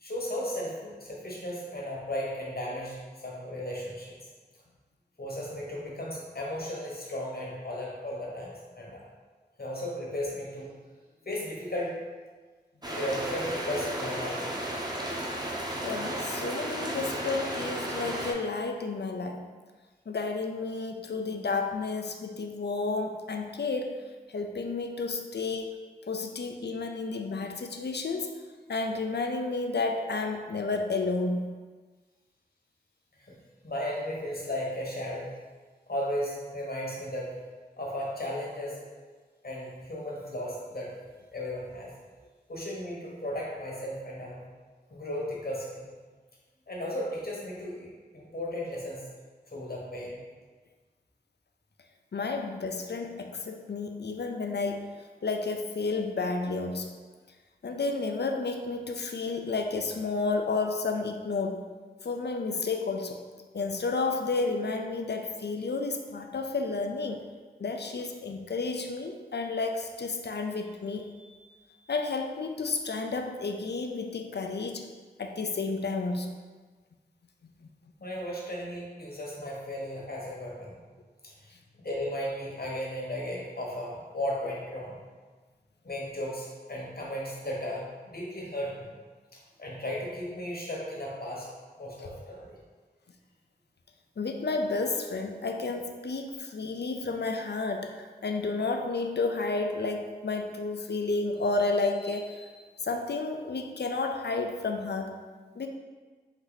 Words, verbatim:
shows how self- selfishness and uh, pride can damage some relationships. Forces me to become emotionally strong and all the, all the times, and uh, it also prepares me to face difficult, uh, difficult personal. Yeah, self-respect is like a light in my life, guiding me through the darkness with the warmth and care, helping me to stay positive even in the bad situations and reminding me that I'm never alone. My enemy feels like a shadow, always reminds me that of our challenges and human flaws that everyone has, pushing me to protect myself and uh, grow thicker skin. And also teaches me to i- important lessons through the pain. My best friend accept me even when I like I fail badly also. And they never make me to feel like a small or some ignored for my mistake also. Instead of they remind me that failure is part of a learning, that she's encouraged me and likes to stand with me and help me to stand up again with the courage at the same time also. My worst enemy uses my failure as a weapon. They remind me again and again of uh, what went wrong, make jokes and comments that uh, deeply hurt me, and try to keep me stuck in the past most of the day. With my best friend, I can speak freely from my heart and do not need to hide like my true feeling or a, like a, something we cannot hide from her.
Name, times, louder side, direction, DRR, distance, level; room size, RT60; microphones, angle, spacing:
voice 1, 0.0-4.1 5.2-9.0 9.6-10.7 11.2-11.9 12.9-14.4 33.2-33.4 33.6-35.3 35.9-37.4 37.8-38.8 39.4-40.9 41.3-41.9 42.5-44.4 44.9-45.9 46.7-49.1 49.5-50.2 78.0-80.9 81.2-81.3 81.8-85.0 85.8-88.9 89.3-91.5 91.8-92.6, left 1 dB, 65° left, -4 dB, 1.1 m, -35 dB
sound 1, 12.8-18.3, right 1 dB, 25° right, 0.8 m, -34 dB
voice 2, 15.8-19.4 20.1-25.7 26.1-28.3 28.7-31.5 52.1-57.0 57.6-61.7 62.0-63.2 63.5-67.3 67.6-71.5 71.9-74.9 75.2-76.3 77.4-77.5 92.0-92.1 94.2-105.1 105.6-105.7, left 3 dB, 80° left, 4 dB, 0.4 m, -31 dB
4.5 x 2.7 x 3.9 m, 1.4 s
wide cardioid pair, 40°, 17 cm